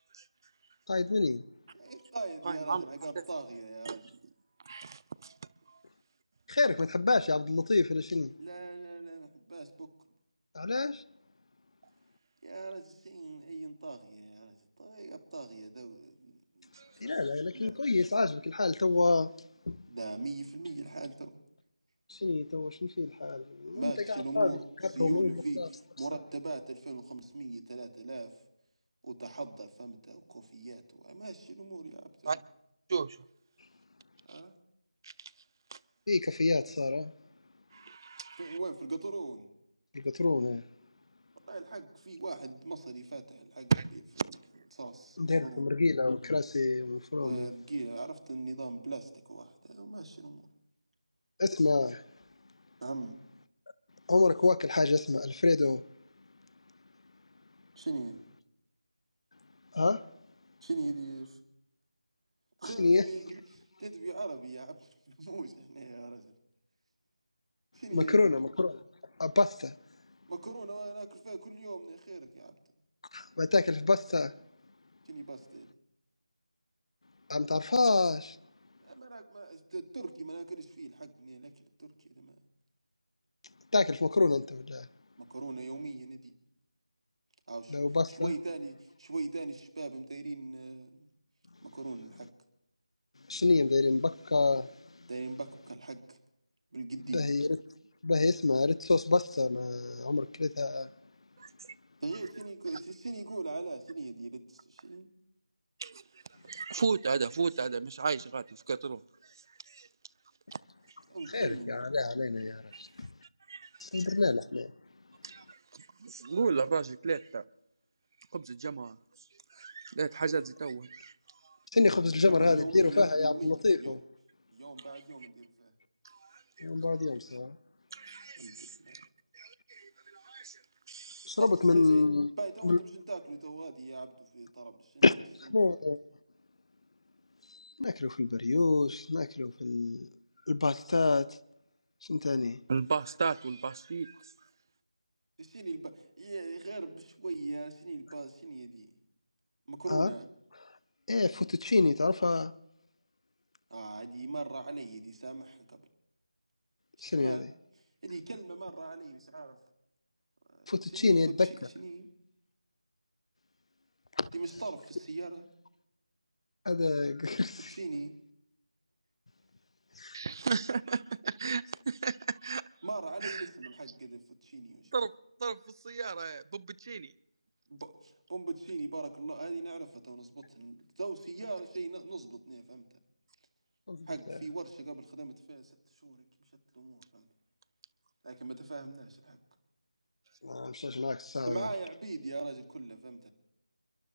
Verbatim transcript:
قايدوني قايد يا رجل عقاب طاغية يا رجل. خيرك ما تحباش يا عبد اللطيف ولا شنو؟ لا لا لا ما تحباش بك. علاش؟ يا رجل أي طاغية يا رجل عقاب طاغية ذو. لا لا لكن كويس عاجبك الحال توا؟ لا مية في المية الحال توا. شنو توا شنو فيه الحال؟ انت قاعد مرتبات ألفين وخمسمية ثلاثة آلاف وتحضر فهمت وكوفيات وماشي الامور يا عبد. شوف شوف ها في كافيات صار وين في القطرون. القطرون ايه والله الحق في واحد مصري فاتح الحق في صاص ندير مرقيله وكراسي ومفروض مرقيله. عرفت النظام بلاستيك واحد وماشي الامور. اسمع نعم عمرك واكل حاجه اسمها الفريدو؟ شنو ها شنو دي شنو تدبي عربي يا عبد موش احنا يا رجل. مكرونه مكرونه باستا مكرونه وانا اكل فيها كل يوم يا خيرك يا عبد. ما تاكل في باستا؟ شنو باستا ما تعرفهاش؟ ما التركي ما ناكلش فيه الحق من الاكل التركي ما تاكل في مكرونه انت ولا مكرونه يوميا ندي لو بس شوي تاني شوي تاني الشباب مدايرين مكرونه الحق. شنو مدايرين بكه دايرين بكه الحق بالقديم باهي باهي اسمها ريد صوص باستا ما عمرك كلتها؟ غير شنو يقول شنو يقول على شنو دي ريد شنو فوت هذا فوت هذا مش عايش غادي في قطرون. خيرك يا علي علينا يا رجل صدرنا له احنا. قول للراجل كليت خبز الجمر لقيت حاجات زي تو. شنو خبز الجمر هذه تديروا فيها يا عبد اللطيف؟ يوم بعد يوم ندير فيها يوم بعد يوم سوا. شربت من باي تو مش تاكلوا تو هذه يا عبدو في طرب شنو ناكلوا في البريوش ناكلوا في الباستات. شنو تاني؟ الباستات والباستيت. شنو الب... غير بشويه شنو الباس شنو دي مكرونه آه؟ ايه فوتوتشيني تعرفها؟ اه دي مره علي دي سامحها قبل. شنو هذه؟ هذه كلمه مره علي مش عارف. فوتوتشيني اتذكر دي مش طرف في السياره هذا فوتوتشيني مر علي اسم الحق كذا فوتوتشيني طرف طرف في السياره بومبتشيني بومبتشيني بارك الله هذه نعرفها تو نظبطها تو سياره شيء نظبط فهمتها حق في ورشه قبل خدمت فيها ست شهور مشت الامور لكن ما تفاهمناش الحق. ما مشاش معك الساعه معايا عبيد يا راجل كله فهمتها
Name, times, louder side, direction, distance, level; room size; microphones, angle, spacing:
voice 1, 0.9-1.4 6.5-8.3 10.5-11.0 17.0-19.3 19.7-19.8 22.1-24.6 25.0-25.7 36.1-37.1 39.9-40.6 45.2-47.5 51.4-52.0 54.1-55.8 59.7-60.0 62.8-63.0 67.9-68.8 69.2-69.7 73.1-74.3 77.3-78.4 83.7-84.9 87.7-88.3 93.3-94.7 97.1-97.6 98.0-100.9 111.3-113.1 113.8-114.7 121.7-124.0 126.6-127.6 131.3-132.3 132.6-132.8 135.0-135.1 135.4-136.0 137.5-140.1 140.5-141.4 142.1-142.6 149.9-150.1 151.1-152.5 157.0-157.5 160.7-161.5 164.2-164.3 166.7-167.7 170.0-170.2 183.9-184.4 190.4-191.7, left 3 dB, 55° left, 0.7 m, -27 dB
voice 2, 1.7-4.2 8.4-9.9 12.4-16.7 17.0-17.1 17.4-17.8 19.9-21.4 23.7-25.6 26.0-28.3 29.0-32.4 34.3-34.6 38.4-39.5 41.5-43.7 44.7-45.7 47.2-50.5 52.8-53.2 57.8-58.2 60.6-61.4 62.6-66.3 67.7-68.3 70.3-72.5 75.1-75.7 78.8-81.5 81.8-82.3 85.2-86.3 87.5-87.8 88.2-91.1 91.6-92.3 95.1-96.2 96.7-97.3 102.0-105.1 111.1-111.8 121.9-124.0 124.5-125.7 128.4-128.9 131.4-132.1 132.4-135.0 135.7-135.8 145.4-148.9 149.7-150.2 153.7-155.8 157.0-157.5 158.0-159.6 160.5-162.1 164.3-165.5 167.7-168.2 172.8-174.9 177.7-182.8 184.1-185.7 186.0-186.2 186.7-187.3 188.2-189.4 191.5-193.3, right 3 dB, 55° right, 2.2 m, -40 dB
voice 3, 2.4-2.8 3.9-4.0 4.7-5.3 5.7-5.8 16.7-16.9 32.3-32.4 32.9-33.2 35.0-35.1 35.7-35.8 37.7-38.6 43.7-43.8 101.4-101.5 105.8-106.0 106.5-109.0 109.7-109.9 111.2-111.3 112.7-112.9 113.5-114.1 115.2-115.6 116.0-117.4 118.3-119.0 119.6-121.1 126.0-126.4 127.9-129.1 129.3-130.6 130.9-131.4 142.7-144.3 170.1-172.6 173.2-173.5 174.9-175.1 175.4-175.6 175.8-177.1, right 5 dB, 35° right, 0.5 m, -34 dB
29.5 x 12.5 x 3.2 m
figure-of-eight pair, 165°, 4 cm